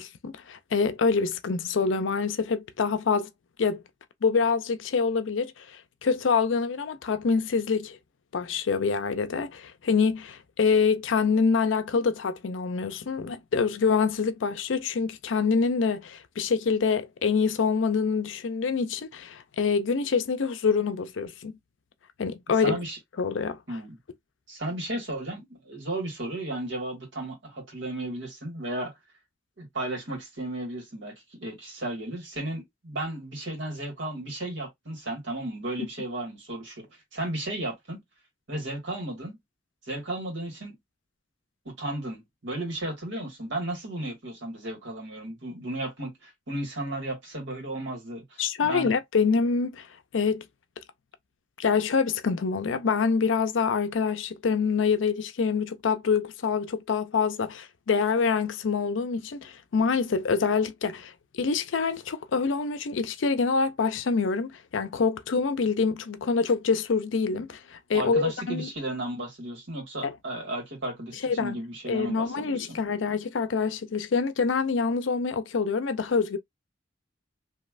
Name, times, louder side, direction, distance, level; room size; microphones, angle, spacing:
voice 1, 0.0-3.3 3.6-3.8 4.2-8.0 8.3-21.5 22.2-22.8 23.2-23.8 48.4-49.9 50.1-50.4 51.6-68.7 70.0-70.1 71.2-71.6 71.9-76.4, left 5 dB, 80° left, 0.5 m, -26 dB
voice 2, 22.6-23.0 23.7-24.0 24.5-28.9 29.6-38.0 38.5-39.4 39.9-40.8 41.8-49.0 67.9-72.8, right 1 dB, 75° right, 1.8 m, -34 dB
3.1 x 2.8 x 2.4 m
head